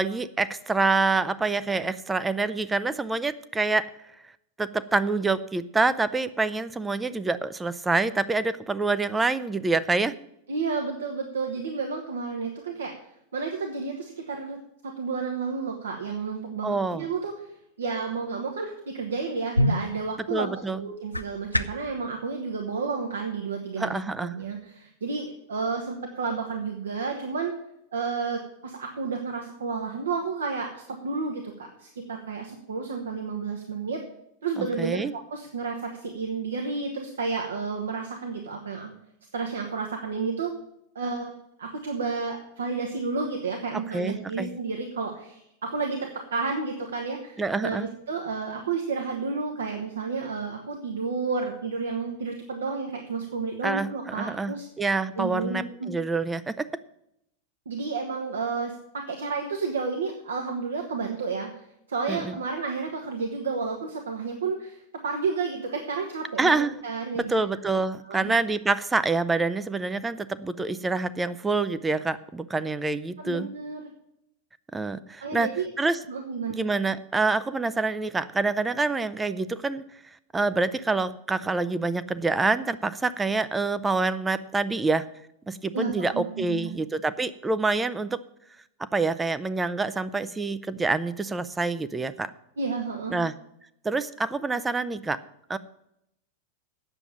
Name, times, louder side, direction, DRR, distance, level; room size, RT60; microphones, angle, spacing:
voice 1, 0.0-3.9 4.6-10.1 16.6-17.1 20.3-20.8 23.8-24.4 34.6-35.1 43.9-44.5 47.4-47.9 53.6-56.7 62.1-62.4 66.4-66.7 67.3-73.5 74.7-75.5 75.8-76.0 76.5-79.8 80.3-85.1 85.5-88.2 88.8-92.3 93.1-93.3 93.8-95.2 95.5-95.6, right 3 dB, 10° right, 13 dB, 0.6 m, -26 dB
voice 2, 10.5-12.9 13.3-14.6 14.8-17.5 17.8-27.5 27.9-34.0 34.4-38.9 39.3-40.5 40.9-41.3 41.6-54.7 55.2-56.0 57.7-58.7 59.1-61.6 61.9-67.4 68.1-68.3 73.2-73.9 75.2-75.7 76.1-76.6 85.7-86.7 92.6-93.2, right 4 dB, 65° right, 2 dB, 1.3 m, -31 dB
sound 1, 19.1-22.0, left 1 dB, 85° left, 0.5 m, -28 dB
9.0 x 7.0 x 8.7 m, 0.79 s
figure-of-eight pair, 90°, 0 cm